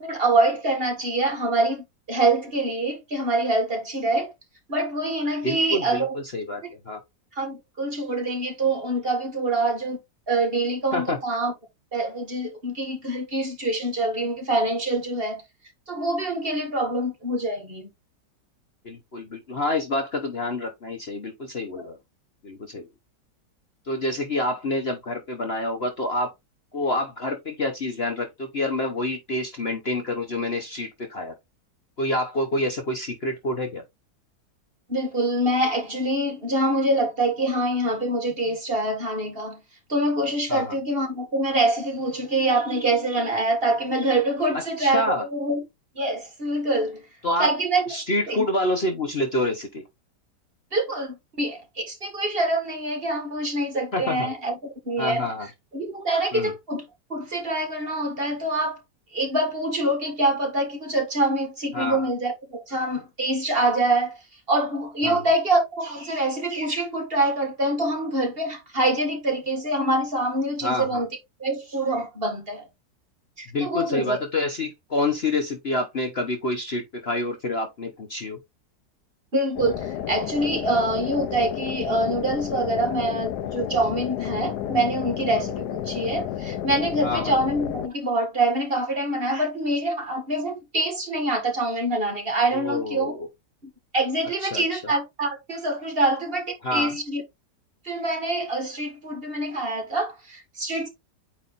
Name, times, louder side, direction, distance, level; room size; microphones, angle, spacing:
voice 1, 0.0-4.3 4.7-6.2 7.3-10.0 10.3-11.5 11.9-15.4 15.9-17.9 34.9-39.6 39.9-45.6 46.0-47.0 47.4-47.9 48.3-48.5 50.7-55.3 55.7-56.9 57.1-58.8 59.1-64.2 64.5-71.1 71.4-72.7 73.4-74.2 79.3-93.2 93.9-97.2 97.8-100.9, right 2 dB, 35° right, 1.8 m, -25 dB
voice 2, 5.4-7.0 10.9-11.2 18.8-22.0 22.4-22.8 23.9-26.3 26.7-31.3 32.0-33.8 40.5-40.7 44.5-45.2 47.2-47.5 47.9-49.8 53.9-54.3 55.0-55.5 56.3-56.5 61.7-62.1 65.0-65.2 70.6-71.0 73.5-78.4 87.0-87.3 92.5-93.3 94.4-94.8 96.6-97.0, left 1 dB, 40° left, 1.1 m, -27 dB
sound 1, 79.6-87.9, left 10 dB, 75° left, 1.3 m, -31 dB
8.9 x 3.1 x 4.0 m
omnidirectional pair, 1.9 m